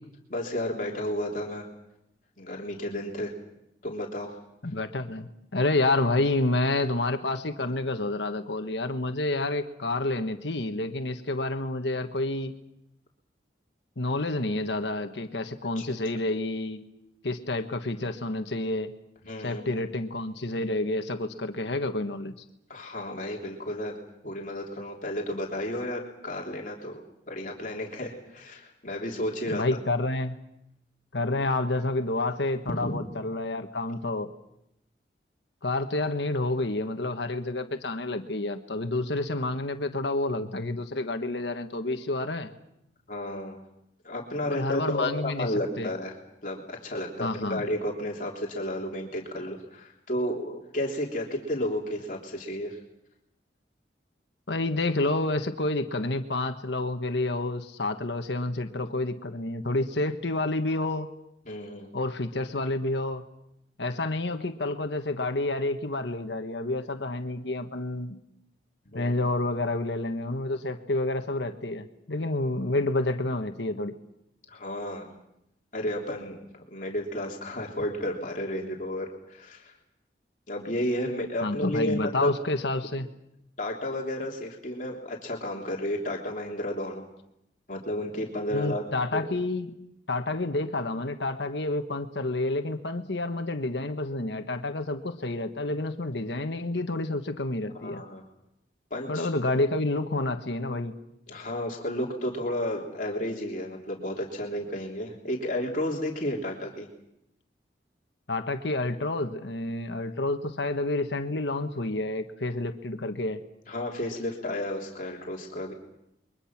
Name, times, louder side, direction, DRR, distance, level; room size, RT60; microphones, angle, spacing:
voice 1, 0.3-1.7 2.4-3.3 3.8-4.3 15.8-15.9 19.2-19.8 22.7-24.0 24.2-27.0 27.3-29.6 32.8-32.9 43.1-43.6 44.0-46.1 46.4-52.8 61.5-62.0 68.9-69.1 74.5-75.1 75.7-76.4 76.7-79.7 80.5-82.3 83.6-87.1 87.7-88.8 89.1-89.2 97.7-98.2 98.9-99.3 101.3-106.9 113.7-115.7, left 1 dB, 45° left, -1 dB, 3.2 m, -32 dB
voice 2, 4.6-12.5 14.0-16.8 17.2-18.9 19.4-22.4 29.5-30.4 31.1-34.3 35.6-42.5 44.4-45.5 45.8-45.9 47.2-47.6 54.5-61.1 61.9-63.2 63.8-68.2 68.9-73.9 81.4-83.1 88.5-89.7 90.1-98.0 99.1-101.0 108.3-113.4, left 2 dB, 80° left, 7 dB, 1.4 m, -29 dB
29.0 x 23.0 x 6.0 m, 0.81 s
head